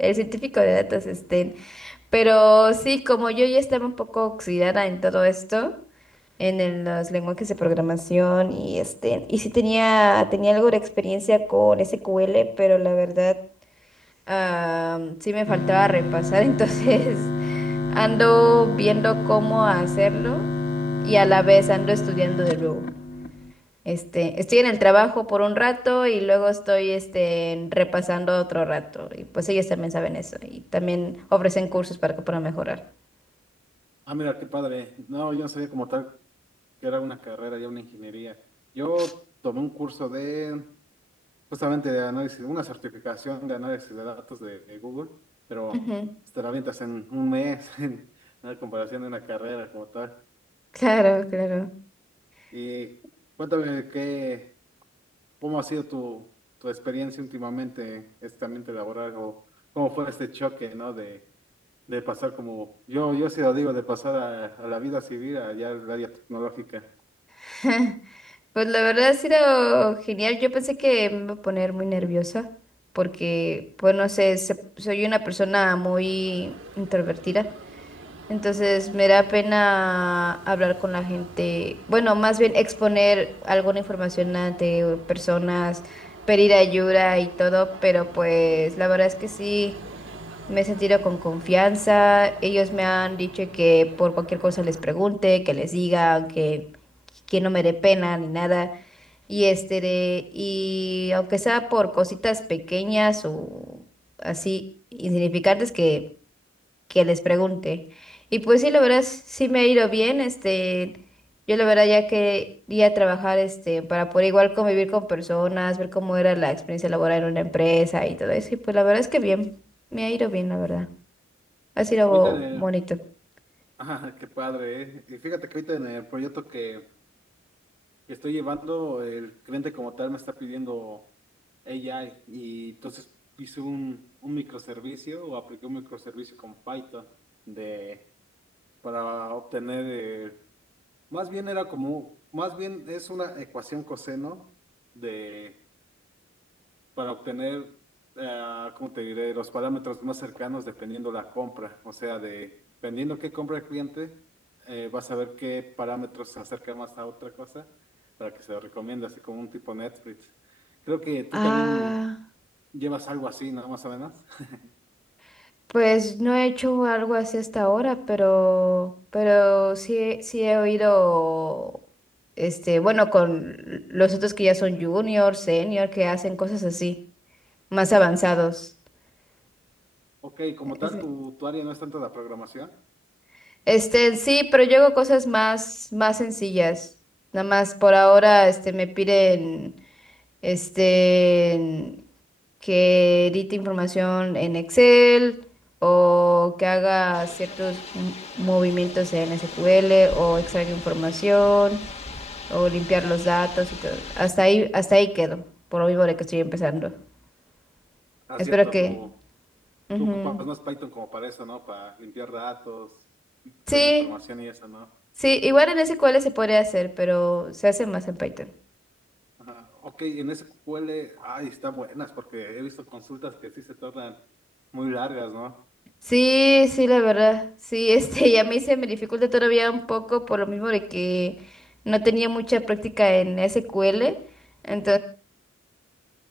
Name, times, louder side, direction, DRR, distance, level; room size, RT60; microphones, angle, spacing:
voice 1, 0.0-5.8 6.4-13.4 14.3-20.4 21.0-22.8 23.9-32.8 45.7-46.1 50.8-51.7 67.4-68.0 68.6-72.5 73.0-77.5 78.3-89.8 90.5-96.6 97.3-98.7 99.3-103.8 104.2-104.6 104.9-106.0 106.9-107.8 108.1-110.9 111.5-119.5 119.9-120.9 121.8-122.8 161.3-162.1 165.7-171.7 172.4-176.9 177.7-178.7 180.9-181.0 183.7-186.9 187.3-189.7 190.4-192.0 192.6-195.4 195.8-201.9 202.5-205.4 205.7-206.9 208.4-209.0 209.9-210.4 213.7-214.1 215.2-218.5 226.1-231.3 231.9-234.2 234.7-235.0, equal, ahead, 9 dB, 1.8 m, -21 dB
sound 1, 15.5-23.5, left 3 dB, 50° left, 2.1 m, -26 dB
voice 2, 34.1-36.1 36.8-38.4 38.7-39.1 39.4-40.6 41.5-45.1 45.5-45.8 46.3-50.1 52.5-52.9 53.4-54.5 55.4-56.2 56.6-59.3 59.7-61.2 61.9-66.9 122.1-122.6 123.8-126.8 128.1-131.0 131.7-133.1 133.4-137.1 137.5-138.0 138.8-140.3 141.1-144.4 145.0-145.5 147.0-147.7 148.2-152.5 152.8-154.1 154.6-157.6 158.2-160.1 160.5-161.9 162.7-164.6 180.2-182.7 208.3-209.1 210.0-213.0 213.7-214.9 219.4-224.1 224.7-225.5, right 1 dB, 25° right, 0 dB, 1.7 m, -32 dB
sound 2, 75.8-94.8, right 2 dB, 70° right, 2.6 m, -43 dB
newjersey OC musicpierrear monp, 197.1-204.3, left 4 dB, 30° left, 1.4 m, -37 dB
29.0 x 16.0 x 2.7 m, 0.35 s
head